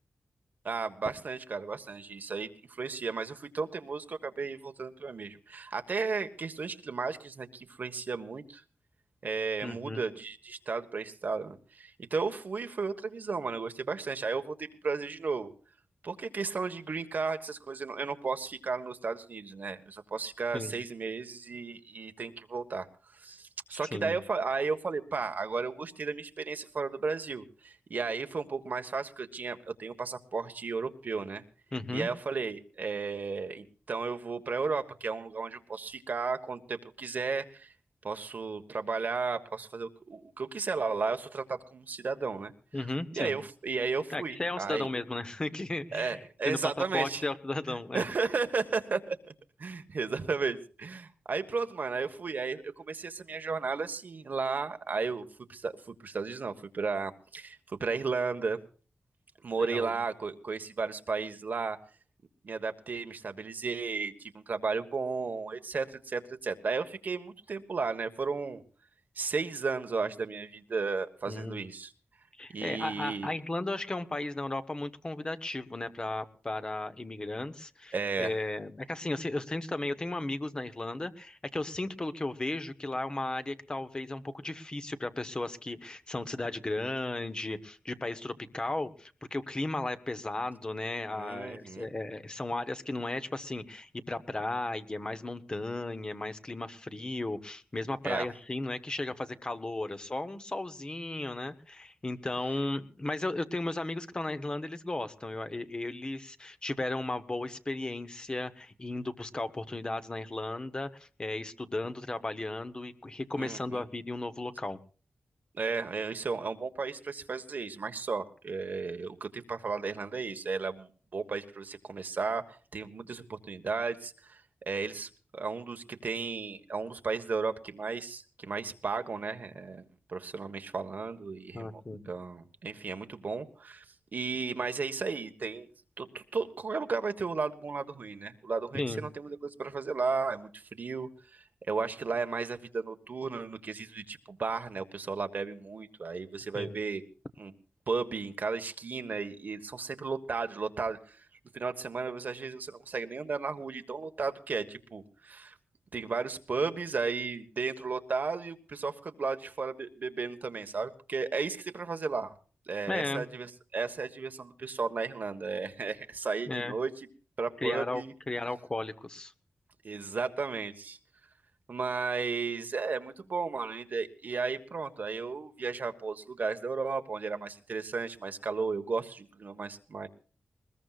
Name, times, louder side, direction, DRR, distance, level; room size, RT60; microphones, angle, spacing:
voice 1, 0.6-8.6 9.2-15.5 16.0-22.9 23.1-31.4 31.9-37.7 38.0-42.5 43.1-44.9 45.9-47.2 47.7-49.3 49.6-58.6 59.4-61.8 62.4-68.6 69.2-71.9 72.5-73.3 77.9-78.4 91.1-91.9 98.0-98.3 113.4-113.8 115.5-129.8 130.1-131.8 132.1-133.8 134.1-135.7 136.0-147.0 147.4-147.5 147.9-151.2 151.5-155.6 155.9-162.3 162.7-166.9 167.4-168.1 169.8-171.0 171.7-180.1, right 4 dB, 45° right, 7 dB, 1.4 m, -34 dB
voice 2, 9.6-10.0 20.5-20.7 23.7-24.2 31.7-32.1 42.7-43.4 44.1-48.1 59.6-59.9 71.3-71.6 72.4-114.8 131.5-132.0 138.7-139.0 146.5-146.8 162.9-163.3 166.5-166.8 167.6-169.3, left 2 dB, 20° left, 10 dB, 1.1 m, -35 dB
21.0 x 20.5 x 2.4 m, 0.40 s
wide cardioid pair, 175°, 4 cm